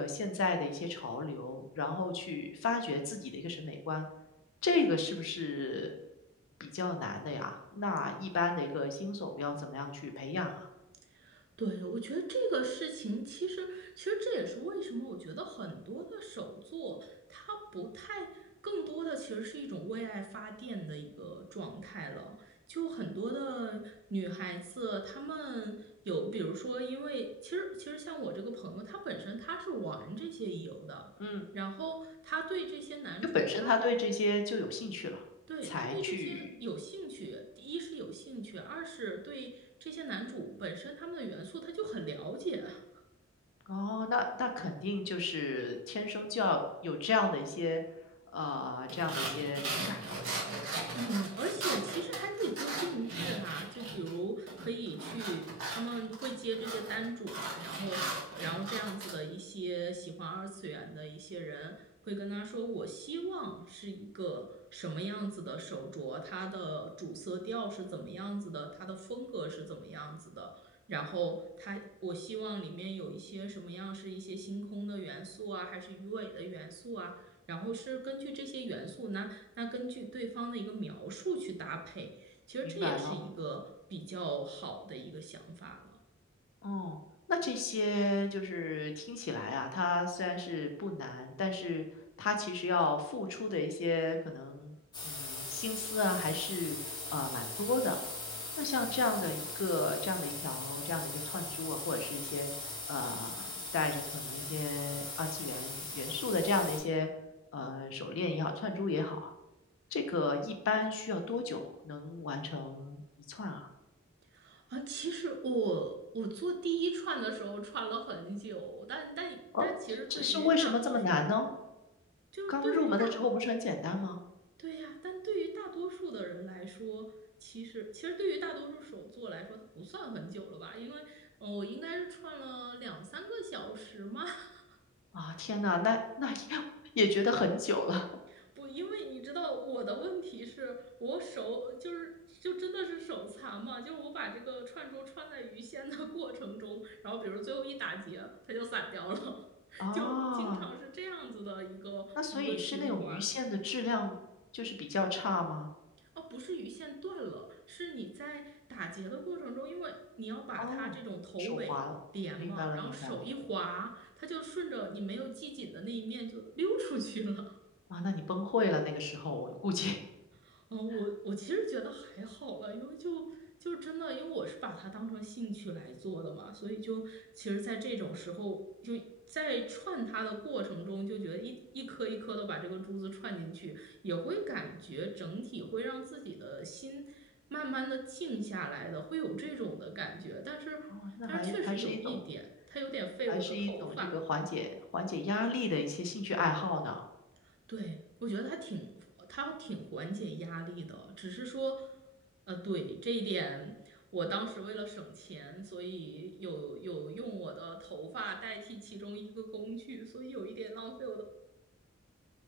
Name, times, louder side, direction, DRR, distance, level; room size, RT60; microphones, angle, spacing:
voice 1, 0.0-4.1 4.6-6.0 6.6-10.7 31.2-31.4 33.3-35.2 35.6-36.5 43.7-47.8 48.3-50.2 82.6-83.1 86.6-87.0 87.3-91.8 92.2-94.7 95.0-96.8 97.1-98.0 98.6-102.5 102.9-107.1 107.5-109.3 109.9-113.0 113.3-113.7 119.5-119.7 120.1-121.5 122.5-124.2 135.1-136.6 137.0-138.1 149.8-150.7 152.2-154.2 154.5-155.7 160.6-161.0 161.4-161.9 162.4-163.2 167.9-170.0 190.9-192.2 193.3-197.0, left 3 dB, 75° left, 7 dB, 0.4 m, -33 dB
voice 2, 11.1-31.1 31.5-33.9 35.5-42.8 50.7-64.5 64.7-83.6 83.9-86.0 114.3-121.2 122.3-123.2 124.6-127.1 127.4-134.6 138.6-149.4 149.7-153.3 156.2-161.8 162.1-167.6 170.4-173.3 173.6-179.0 179.3-190.9 191.3-194.1 197.7-198.9 199.3-201.9 202.5-211.2, right 3 dB, 55° right, 6 dB, 0.4 m, -39 dB
sound 1, 48.9-54.2 54.5-59.1, right 2 dB, 80° right, 0.7 m, -38 dB
sound 2, 94.9-106.8, left 2 dB, 20° left, 0.5 m, -40 dB
3.1 x 2.1 x 3.1 m, 0.93 s
head